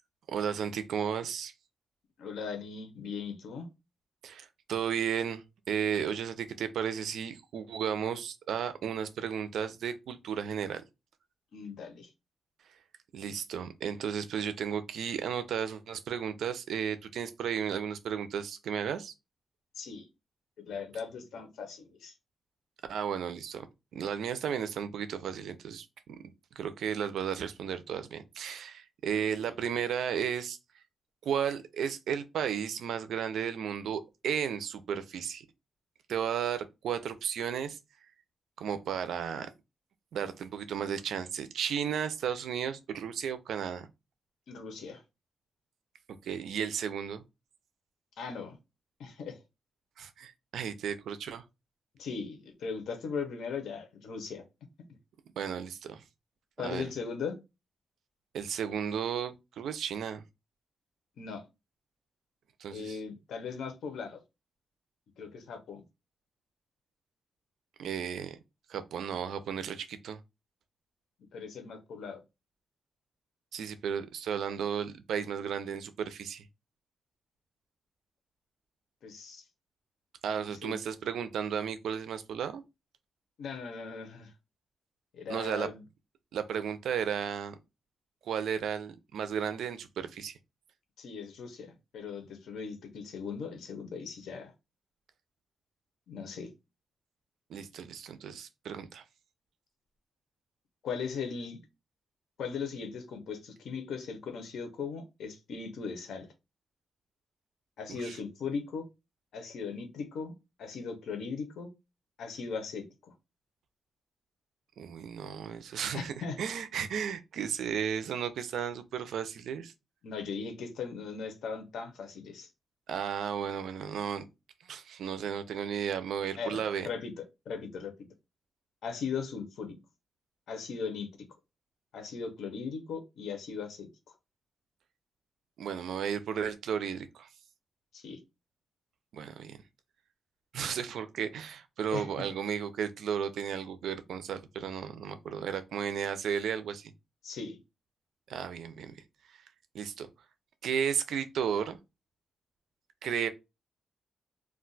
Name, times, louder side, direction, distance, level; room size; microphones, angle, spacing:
voice 1, 0.3-1.5 4.2-10.8 13.1-19.1 22.9-23.7 23.9-25.9 26.6-30.6 31.2-35.4 36.1-37.8 38.6-39.5 40.1-43.9 46.2-47.2 50.0-51.4 55.4-56.0 56.6-56.9 58.3-60.2 62.6-63.0 67.8-68.4 68.7-70.2 73.5-76.5 80.2-82.6 85.3-85.7 86.3-87.6 88.2-90.3 97.5-99.0 107.9-108.2 114.8-119.7 122.9-124.2 124.6-126.9 135.6-137.3 139.1-139.6 140.5-146.9 148.3-149.0 149.3-149.4 149.7-150.1 150.6-151.8 153.0-153.3, right 8 dB, 90° right, 0.4 m, -34 dB
voice 2, 2.2-3.7 11.5-12.1 19.8-20.1 20.6-22.1 29.1-29.2 44.5-45.0 48.2-48.6 49.0-49.4 52.0-54.4 56.6-57.4 61.2-61.4 62.7-64.2 65.2-65.8 71.3-72.2 79.0-79.4 80.4-80.8 83.4-84.3 85.1-85.8 91.0-94.5 96.1-96.5 100.8-101.6 102.4-106.3 107.8-108.9 109.3-110.3 110.6-111.7 112.2-113.1 115.9-116.4 120.0-122.5 126.4-127.9 128.8-129.8 130.5-131.1 131.9-133.9 137.9-138.2 141.9-142.3 147.2-147.6, left 5 dB, 90° left, 0.7 m, -38 dB
2.4 x 2.2 x 3.8 m
cardioid pair, 95°, 0 cm